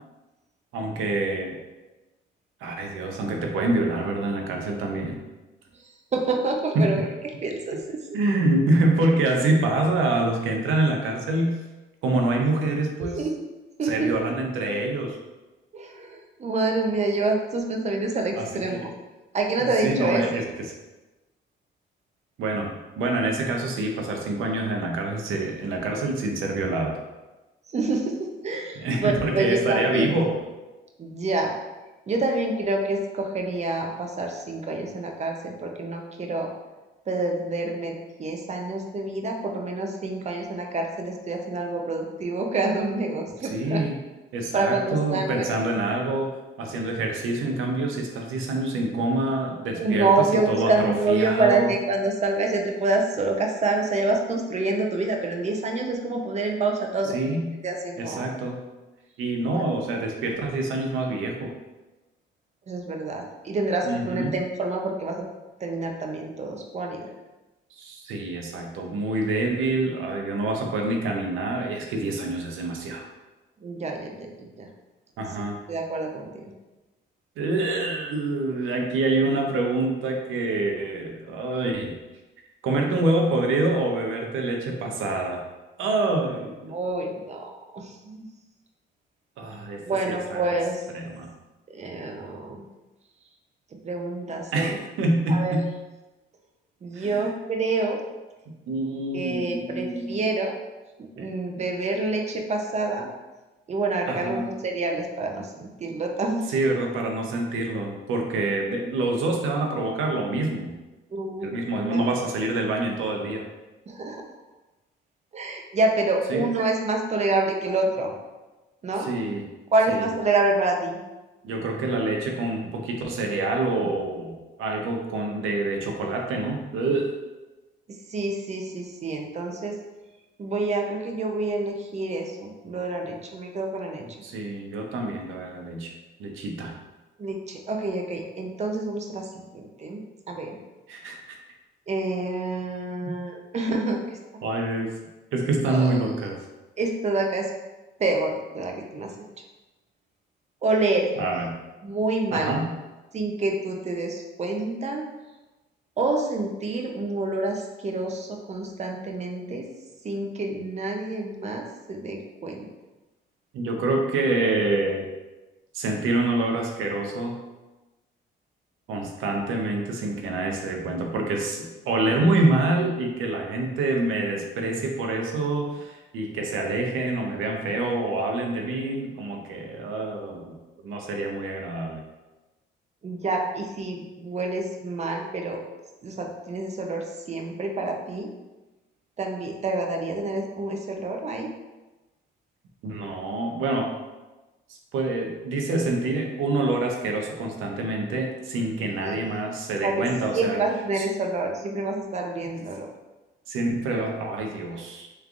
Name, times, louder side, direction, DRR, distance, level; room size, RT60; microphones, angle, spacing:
voice 1, 0.7-1.6 2.6-5.2 6.7-6.9 8.1-11.6 12.0-13.3 13.8-15.2 18.3-18.8 19.6-20.7 22.4-26.9 28.8-30.4 43.5-44.0 44.3-51.7 57.1-57.5 58.0-58.6 59.2-61.5 63.8-64.3 67.7-73.1 75.2-75.6 77.4-81.9 82.6-85.4 85.8-86.8 89.4-90.4 90.9-91.3 94.5-95.7 97.0-97.4 98.7-100.2 101.2-101.3 104.1-104.5 106.5-110.7 111.4-113.5 116.3-116.4 119.0-119.5 119.9-120.1 121.4-127.1 134.2-135.9 136.2-136.7 140.9-141.4 143.0-143.1 144.4-144.9 145.3-146.4 151.2-151.5 152.3-152.7 163.5-165.0 165.7-167.4 168.9-180.5 180.8-182.0 192.8-193.9 194.7-200.6 201.0-201.1 203.5-205.1, right 2 dB, 85° right, 2 dB, 0.6 m, -26 dB
voice 2, 6.1-7.1 7.4-8.0 13.2-13.5 13.8-14.1 15.7-18.9 19.3-20.2 27.7-28.1 28.4-30.1 31.0-31.5 32.1-36.5 37.1-43.8 44.5-45.5 49.8-57.2 57.6-58.2 59.5-59.6 62.7-65.3 65.6-67.1 73.6-74.7 75.7-76.5 86.7-88.3 89.8-90.9 91.7-92.7 93.8-94.8 95.3-95.6 96.8-98.0 99.1-100.5 101.2-103.1 103.7-106.5 111.1-111.5 111.9-112.0 113.9-114.2 115.3-118.1 118.8-119.1 119.7-121.0 128.1-129.8 130.4-134.0 137.2-140.6 141.9-144.2 145.6-146.0 146.8-147.5 148.0-149.1 150.6-151.1 151.8-152.6 153.1-155.0 156.0-159.7 160.0-162.7 183.0-185.6 186.0-188.3 189.2-191.5 199.0-199.3 199.8-200.1 200.3-202.9, right 2 dB, 35° right, 2 dB, 0.6 m, -27 dB
3.5 x 3.2 x 2.4 m, 1.1 s
cardioid pair, 90°, 20 cm